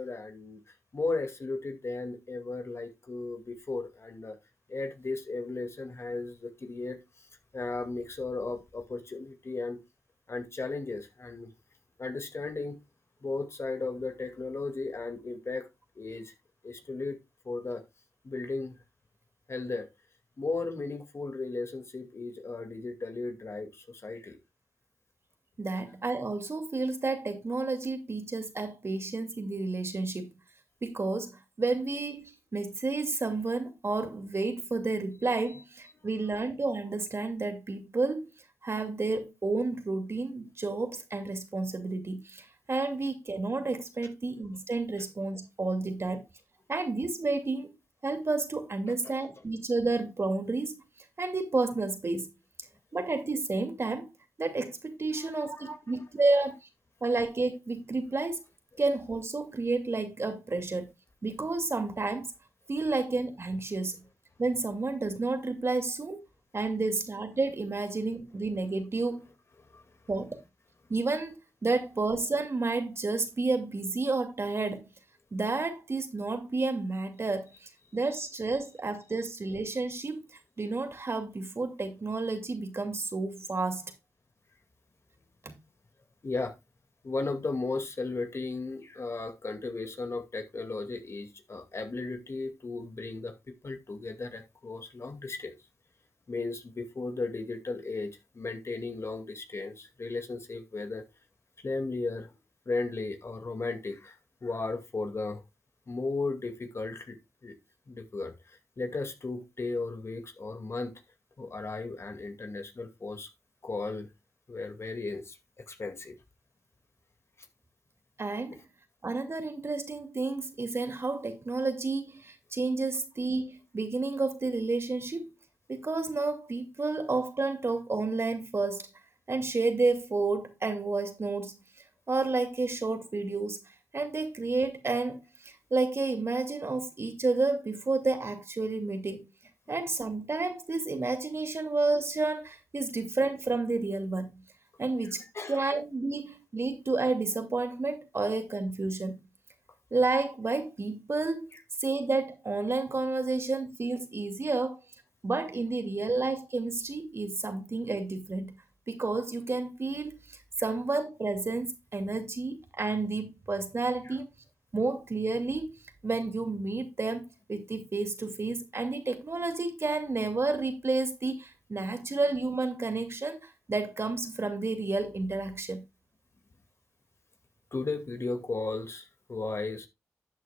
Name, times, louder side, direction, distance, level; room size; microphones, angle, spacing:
voice 1, 0.0-4.4 4.7-7.3 7.5-9.8 10.3-11.5 12.0-12.8 13.2-15.7 16.0-16.3 16.6-17.2 17.4-17.8 18.2-18.8 19.5-19.9 20.4-24.4 36.0-36.1 49.0-49.1 55.2-55.9 69.7-69.9 86.2-86.5 87.0-95.5 96.3-101.1 101.6-102.4 102.7-105.4 105.9-107.6 107.9-110.9 111.4-113.3 113.6-114.1 114.5-115.4 115.7-116.2 145.3-145.7 151.5-151.6 160.6-160.7 164.0-164.1 177.7-179.9, left 3 dB, 50° left, 2.2 m, -35 dB
voice 2, 25.6-30.3 30.8-38.3 38.6-46.2 46.7-47.7 48.0-50.8 51.2-52.3 52.9-54.1 54.4-56.6 57.0-58.4 58.8-60.9 61.2-62.3 62.7-64.0 64.4-66.2 66.5-69.3 70.1-70.4 70.9-71.3 71.6-74.9 75.3-80.2 80.6-83.9 85.4-85.5 118.2-118.6 119.0-125.3 125.7-128.9 129.3-131.6 132.1-133.6 133.9-139.3 139.7-144.4 144.8-149.2 149.9-151.5 151.8-154.8 155.2-158.5 158.9-164.2 164.7-165.7 166.0-175.8, right 3 dB, 50° right, 2.4 m, -31 dB
12.5 x 8.2 x 2.3 m
cardioid pair, 45°, 6 cm